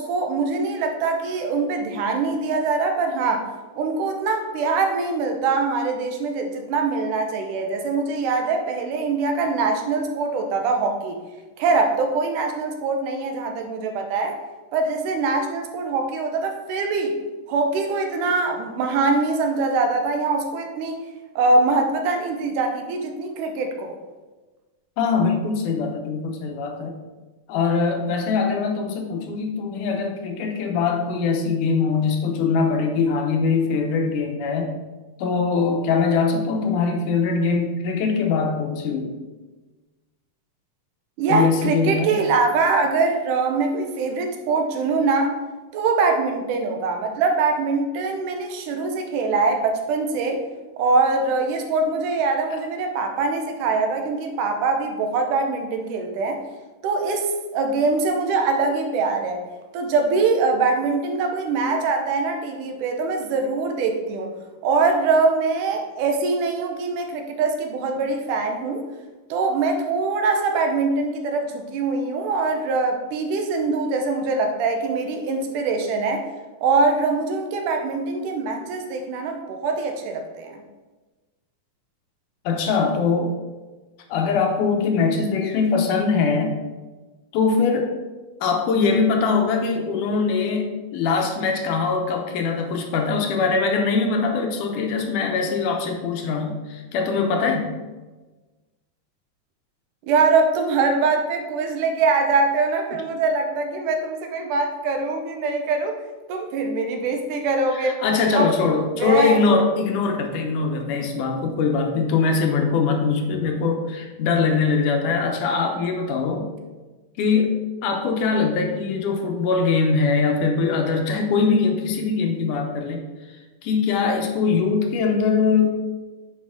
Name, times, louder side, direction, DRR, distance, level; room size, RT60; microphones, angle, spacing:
voice 1, 0.0-3.5 3.8-11.2 11.6-14.4 14.7-17.1 17.5-21.0 21.4-23.9 41.2-45.3 45.7-50.4 50.8-56.4 56.8-59.4 59.7-64.3 64.6-68.8 69.3-76.2 76.6-80.6 100.0-106.0 106.3-108.0 108.3-108.5 108.9-109.4, right 4 dB, 85° right, 4 dB, 2.3 m, -23 dB
voice 2, 25.0-26.9 27.5-34.8 35.2-39.2 41.3-42.2 82.5-83.3 84.1-86.6 87.3-87.9 88.4-97.7 107.8-116.5 117.2-123.0 123.6-125.7, left 4 dB, 80° left, 3 dB, 2.3 m, -22 dB
8.8 x 5.2 x 3.6 m, 1.2 s
omnidirectional pair, 3.7 m